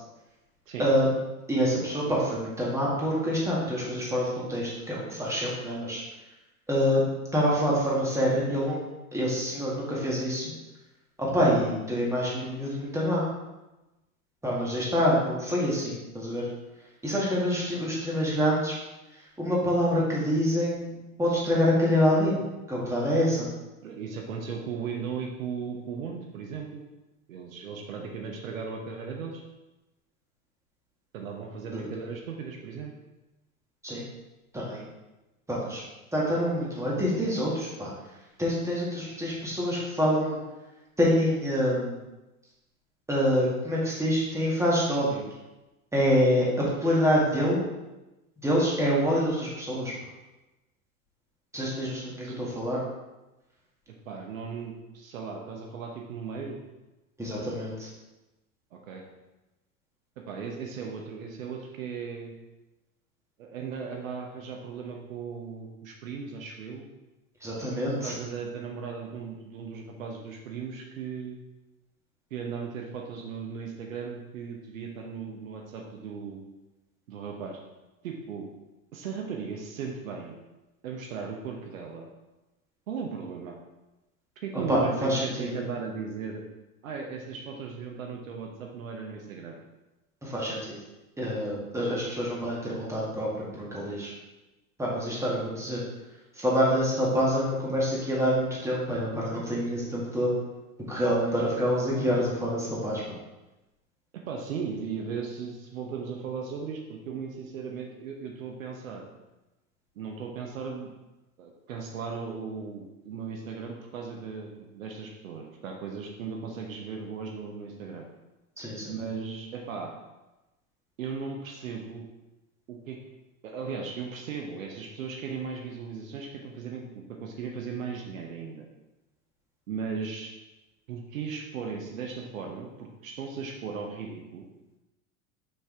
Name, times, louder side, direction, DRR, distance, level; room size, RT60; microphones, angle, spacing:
voice 1, 1.5-6.0 6.7-7.0 7.3-8.8 9.1-10.5 11.2-13.2 14.4-16.5 17.0-18.7 19.4-20.9 21.2-22.4 22.7-23.5 31.7-31.8 33.8-34.0 34.5-34.8 35.5-35.8 36.1-37.9 38.4-40.4 41.0-42.0 43.1-45.2 45.9-47.6 48.4-49.9 51.5-52.8 57.2-57.9 67.4-68.1 84.7-85.5 90.2-90.8 91.2-94.1 94.8-95.8 96.4-100.3 100.9-103.0 118.6-118.9, equal, 5° right, -5 dB, 1.9 m, -26 dB
voice 2, 23.8-26.8 27.3-29.4 31.1-32.9 52.2-52.4 54.1-56.6 58.7-59.0 60.2-62.4 63.4-66.9 68.0-71.4 72.3-76.5 77.1-77.6 78.0-78.5 78.9-80.3 80.8-82.1 82.9-83.6 84.4-86.4 86.8-89.6 91.5-91.6 104.1-109.1 110.0-110.9 111.4-118.1 118.9-119.9 121.0-122.1 122.7-123.0 123.4-128.7 129.7-130.3 130.9-134.5, right 5 dB, 65° right, 2 dB, 1.0 m, -37 dB
5.7 x 5.5 x 3.4 m, 1.0 s
figure-of-eight pair, 80°, 43 cm